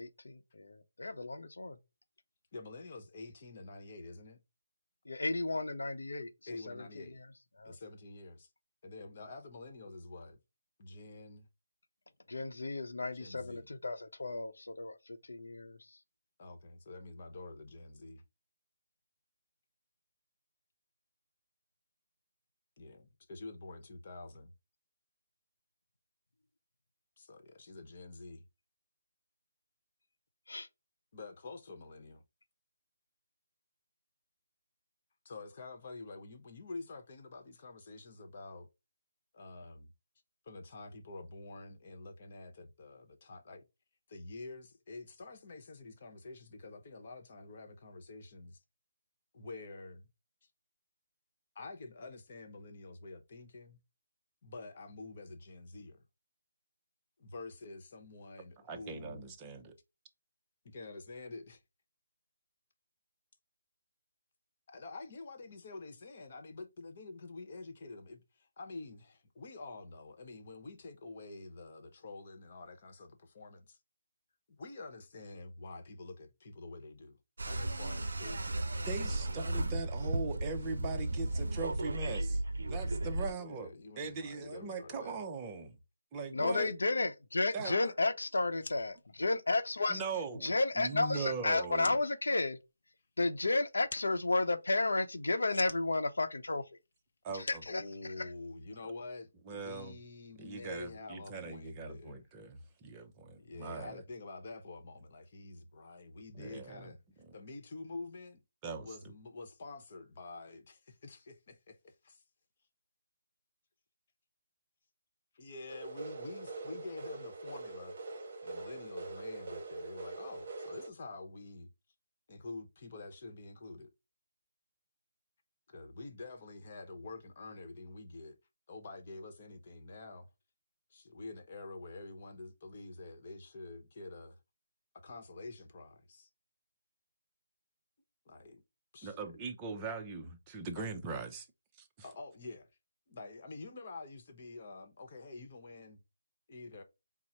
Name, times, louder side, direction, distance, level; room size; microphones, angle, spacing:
voice 1, 0.0-1.8 5.1-6.3 6.7-7.3 7.6-7.7 12.3-16.0 30.5-30.7 86.3-90.0 90.4-92.6 93.2-96.6 97.3-97.8 98.2-98.3, left 2 dB, 90° left, 0.7 m, -33 dB
voice 2, 2.5-4.4 6.5-7.2 7.6-8.5 8.8-10.4 10.8-11.5 13.1-13.7 16.4-18.2 22.8-24.5 27.2-28.4 31.1-32.2 35.2-38.7 39.3-39.9 40.4-43.6 44.1-48.6 49.3-50.1 51.5-53.8 54.4-56.0 57.2-59.2 60.6-61.6 64.7-73.8 74.6-77.2 77.4-79.4 83.3-85.2 87.6-87.9 97.7-102.2 103.3-107.0 107.3-108.4 108.8-112.2 115.3-118.0 118.4-121.7 122.3-123.9 125.7-128.4 128.7-130.3 130.9-134.4 134.9-136.3 138.3-138.6 138.9-139.2 140.8-140.9 142.0-142.7 143.1-146.0 146.5-146.8, left 3 dB, 40° left, 1.0 m, -47 dB
voice 3, 58.7-59.7 78.9-82.4 82.7-83.7 84.0-85.8 86.1-86.7 87.5-87.8 89.9-92.0 97.2-97.6 99.5-100.0 100.4-104.0 106.3-106.9 107.3-107.4 108.6-109.0 139.0-141.5 141.8-141.9, right 4 dB, 15° right, 0.6 m, -40 dB
sound 1, 77.4-83.3, right 2 dB, 80° right, 0.5 m, -35 dB
sound 2, 88.4-98.6, left 4 dB, 60° left, 0.4 m, -51 dB
sound 3, 115.7-120.9, right 3 dB, 45° right, 1.0 m, -43 dB
4.6 x 2.0 x 4.1 m
hypercardioid pair, 170°, 0 cm